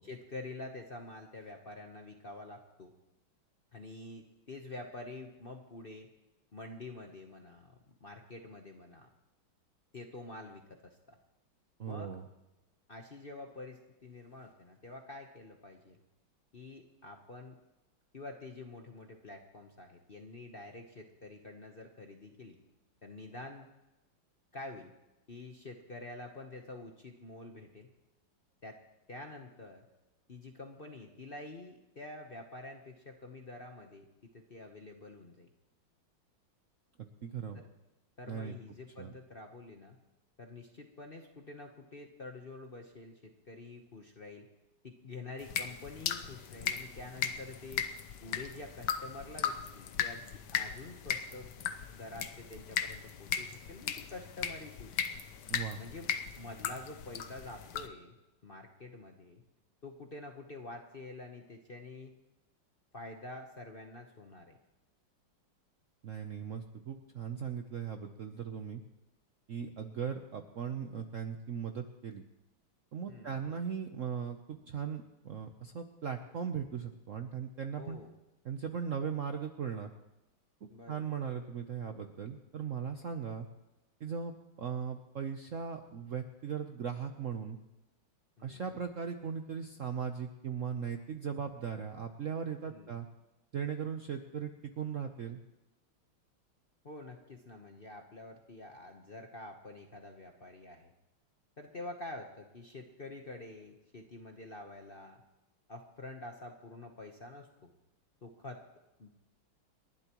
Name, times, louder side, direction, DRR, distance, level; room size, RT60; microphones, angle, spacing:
voice 1, 0.0-2.9 3.7-6.1 6.5-7.7 8.0-9.1 9.9-11.2 11.8-12.1 12.9-16.0 16.5-17.6 18.1-22.6 23.0-23.7 24.5-24.9 25.3-27.9 28.6-28.8 29.1-29.8 30.3-35.5 37.5-37.7 38.2-40.0 40.4-44.5 44.8-47.9 48.2-51.5 51.9-55.0 55.8-58.2 58.4-59.4 59.8-62.1 62.9-64.6 73.1-73.5 77.8-78.2 80.7-81.1 88.4-88.7 92.7-93.0 96.8-100.9 101.6-105.2 105.7-107.7 108.2-108.6 109.0-109.1, left 2 dB, 40° left, 3 dB, 0.9 m, -47 dB
voice 2, 11.8-12.2 37.0-37.6 38.3-38.5 39.0-39.1 55.5-55.8 66.0-68.8 69.5-72.2 72.9-78.0 78.4-79.9 80.6-83.5 84.0-87.6 88.4-93.1 93.5-95.4, right 7 dB, 60° right, 5 dB, 0.8 m, -38 dB
sound 1, 45.4-57.9, left 8 dB, 65° left, 1.3 m, -38 dB
30.0 x 11.5 x 3.0 m, 1.0 s
omnidirectional pair, 2.2 m